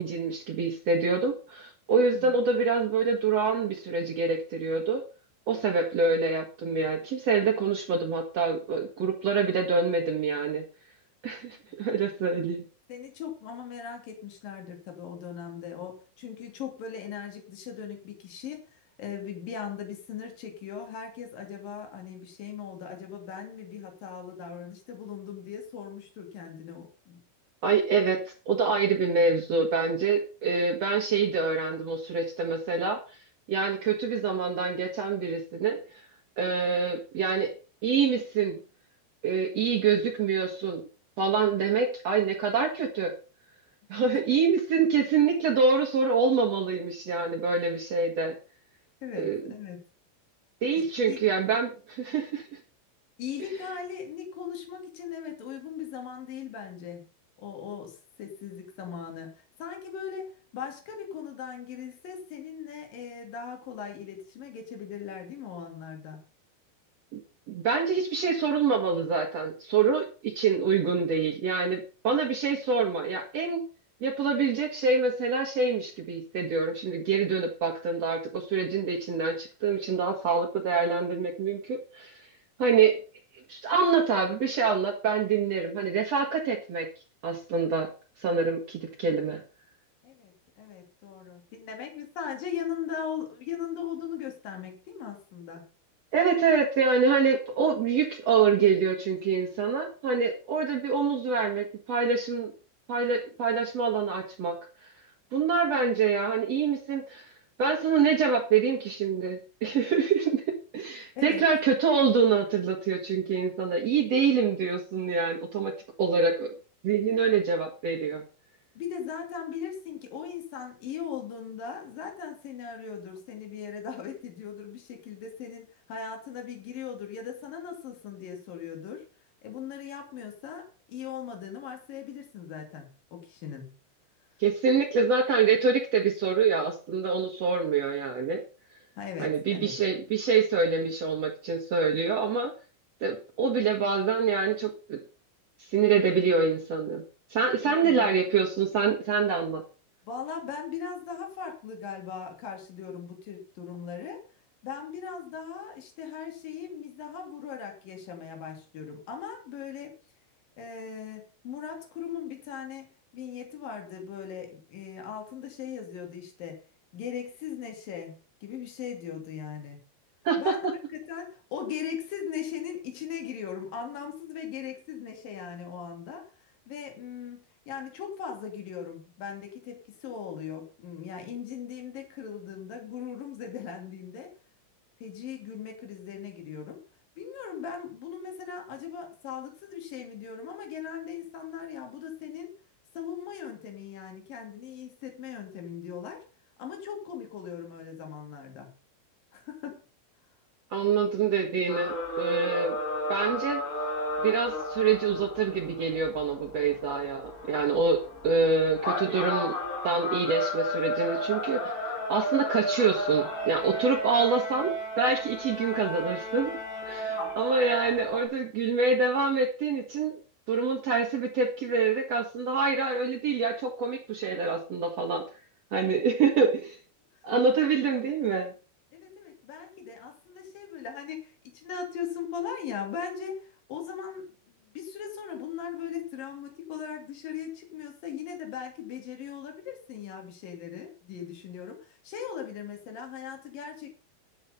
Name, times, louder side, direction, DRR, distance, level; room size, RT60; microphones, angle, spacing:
voice 1, 0.0-5.0 5.5-10.6 11.2-12.6 27.6-33.2 33.5-36.0 36.4-37.5 37.8-38.6 39.2-40.8 41.2-43.1 43.9-48.3 49.1-49.4 50.6-52.6 67.1-67.2 67.5-73.6 74.0-82.3 82.6-83.0 83.5-86.9 87.2-87.9 88.2-89.4 96.1-102.5 102.9-104.9 105.3-107.3 107.6-116.5 116.8-118.2 134.4-138.4 139.2-142.5 143.0-145.0 145.6-147.0 147.3-149.6 170.2-170.6 200.7-202.8 203.1-203.6 204.2-209.6 209.8-220.2 220.5-225.3 225.7-226.8 227.2-228.5, right 5 dB, 80° right, 2 dB, 1.4 m, -26 dB
voice 2, 11.5-11.8 12.9-27.2 49.0-49.8 50.8-51.2 53.2-57.0 57.4-59.3 59.6-66.2 90.0-95.6 111.2-111.4 118.8-129.0 129.4-133.8 139.0-139.8 147.7-148.2 150.0-154.2 154.6-159.9 160.6-162.9 163.1-166.6 166.9-168.2 168.4-169.9 170.4-170.7 170.9-176.3 176.7-177.4 177.7-184.3 185.0-186.8 187.2-192.5 192.9-196.2 196.6-198.7 199.3-199.8 217.0-217.4 228.9-243.9, left 8 dB, 50° left, 3 dB, 4.2 m, -39 dB
sound 1, 201.7-218.3, equal, 85° left, 7.5 m, -33 dB
10.5 x 7.2 x 6.7 m, 0.36 s
omnidirectional pair, 5.4 m